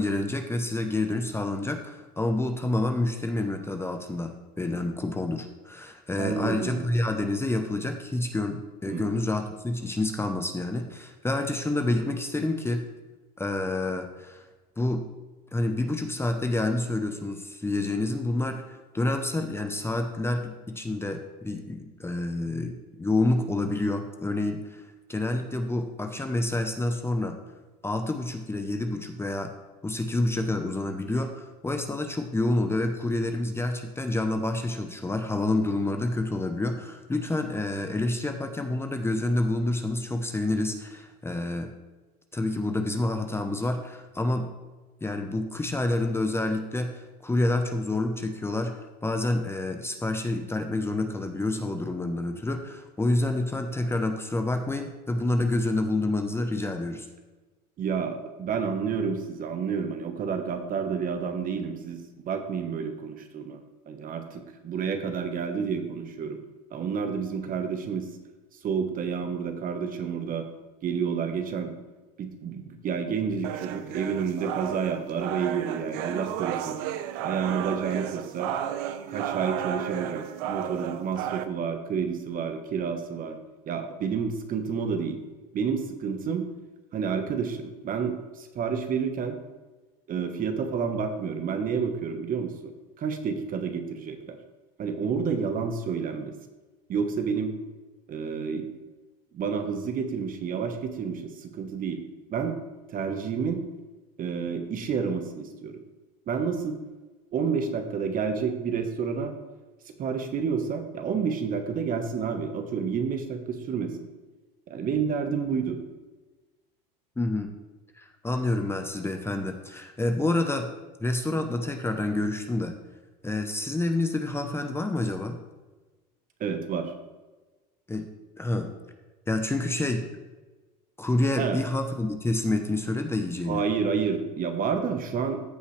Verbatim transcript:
incelenecek ve size geri dönüş sağlanacak. Ama bu tamamen müşteri memnuniyeti adı altında verilen bir kupondur. Eee, ayrıca Anladım. bu iadenize yapılacak. Hiç gön eee, gönlünüz rahat olsun, hiç içiniz kalmasın yani. Ve ayrıca şunu da belirtmek isterim ki eee, bu hani bir buçuk saatte geldiğini söylüyorsunuz yiyeceğinizin. Bunlar dönemsel yani saatler içinde bir eee, yoğunluk olabiliyor. Örneğin genellikle bu akşam mesaisinden sonra altı buçuk ile yedi buçuk veya bu sekiz buçuğa kadar uzanabiliyor. O esnada çok yoğun oluyor ve kuryelerimiz gerçekten canla başla çalışıyorlar. Havanın durumları da kötü olabiliyor. Lütfen eee, eleştiri yaparken bunları da göz önünde bulundursanız çok seviniriz. Eee, tabii ki burada bizim hatamız var ama yani bu kış aylarında özellikle kuryeler çok zorluk çekiyorlar. Bazen eee siparişleri iptal etmek zorunda kalabiliyoruz hava durumlarından ötürü. O yüzden lütfen tekrardan kusura bakmayın ve bunları da göz önünde bulundurmanızı rica ediyoruz. Ya ben anlıyorum sizi, anlıyorum. Hani o kadar gaddar da bir adam değilim. Siz bakmayın böyle konuştuğuma. Hani artık buraya kadar geldi diye konuşuyorum. Ha, onlar da bizim kardeşimiz. Soğukta, yağmurda, karda, çamurda geliyorlar. Geçen bir, yani gencecik çocuk evin önünde kaza yaptı. Arabayı gördü yani. Allah korusun. Ayağını bacağını kırsa kaç ay çalışamayacak. Motorun masrafı var, kredisi var, kirası var. Ya benim sıkıntım o da değil. Benim sıkıntım hani arkadaşım ben sipariş verirken e, fiyata falan bakmıyorum. Ben neye bakıyorum biliyor musun? Kaç dakikada getirecekler? Hani orada yalan söylenmesin. Yoksa benim e, bana hızlı getirmişsin, yavaş getirmişsin sıkıntı değil. Ben tercihimin e, işe yaramasını istiyorum. Ben nasıl on beş dakikada gelecek bir restorana sipariş veriyorsam ya on beş dakikada gelsin abi. Atıyorum yirmi beş dakika sürmesin. Yani benim derdim buydu. Hı hı. Anlıyorum ben sizi beyefendi. Eee, bu arada restoranla tekrardan görüştüm de eee, sizin evinizde bir hanımefendi var mı acaba? Evet var. E, ha. Ya çünkü şey kurye bir He. hanımefendi teslim ettiğini söyledi de yiyeceğini. Hayır hayır. Ya var da şu an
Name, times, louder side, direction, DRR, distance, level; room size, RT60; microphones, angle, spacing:
voice 1, 0.0-12.8 13.4-14.5 14.8-15.0 15.5-24.8 25.1-27.4 27.8-29.5 29.8-41.7 42.3-44.5 45.0-57.1 117.2-117.5 118.0-120.7 121.0-122.8 123.2-125.4 127.9-128.1 128.4-128.7 129.3-130.2 131.0-133.6, left 2 dB, 10° left, 6 dB, 0.9 m, -28 dB
voice 2, 6.2-6.9 8.9-9.1 57.8-66.4 66.7-68.1 68.6-70.5 70.8-71.7 72.2-76.8 77.2-78.5 79.1-83.4 83.7-85.2 85.5-86.5 86.9-89.4 90.1-92.7 93.0-94.4 94.8-96.3 96.9-97.5 98.1-98.7 99.3-102.0 102.3-102.6 102.9-103.6 104.2-105.8 106.3-106.8 107.3-109.3 110.0-114.0 114.7-115.8 126.4-126.9 131.4-131.6 133.5-135.4, right 6 dB, 40° right, 7 dB, 1.3 m, -29 dB
sound 1, 73.4-81.4, right 10 dB, 65° right, 0.7 m, -33 dB
14.5 x 5.5 x 3.3 m, 1.2 s
hypercardioid pair, 80°, 21 cm